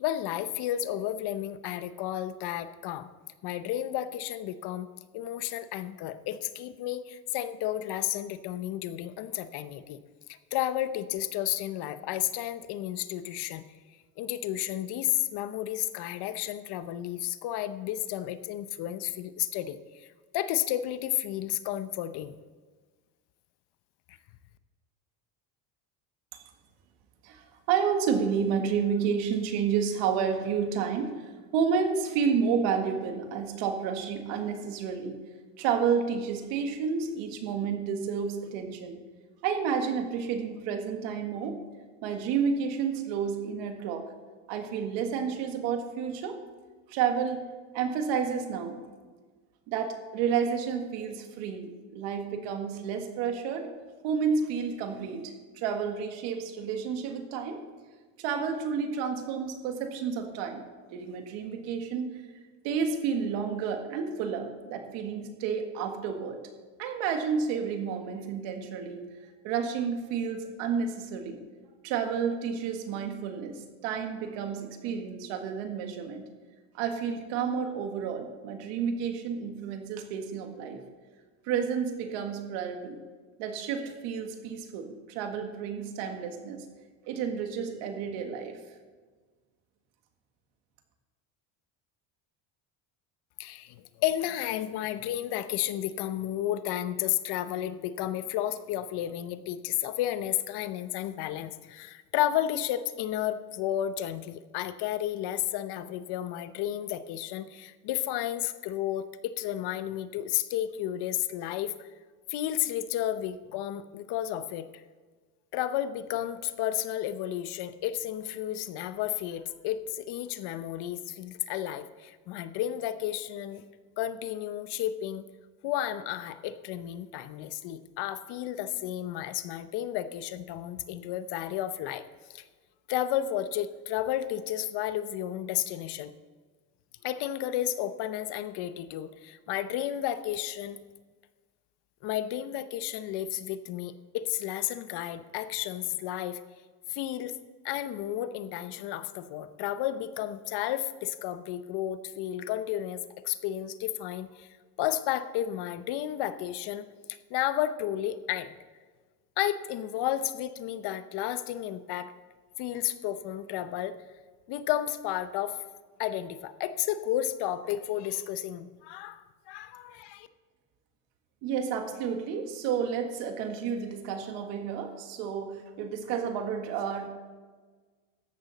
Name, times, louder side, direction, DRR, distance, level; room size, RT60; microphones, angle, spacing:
voice 1, 0.0-3.1 3.4-4.9 5.1-10.0 10.3-13.7 14.2-20.1 20.3-22.4 24.1-24.2 93.4-111.9 112.3-114.8 115.5-123.6 124.0-125.2 125.6-132.0 132.3-132.5 132.9-136.1 137.0-140.8 142.0-146.4 146.9-147.3 147.6-154.5 154.8-158.5 159.4-162.1 162.6-164.0 164.5-165.6 166.0-170.3, left 12 dB, 65° left, 13 dB, 0.8 m, -32 dB
voice 2, 27.2-35.2 35.6-39.0 39.4-41.6 42.0-44.1 44.5-46.4 46.9-47.4 47.7-48.8 49.7-53.7 54.0-57.6 58.2-60.6 60.9-62.1 62.6-66.4 66.8-69.0 69.4-71.4 71.8-76.2 76.7-80.8 81.5-83.0 83.4-86.6 87.1-88.6 171.4-177.1, right 6 dB, 80° right, 5 dB, 1.8 m, -30 dB
14.0 x 10.5 x 4.1 m, 1.4 s
cardioid pair, 125°, 44 cm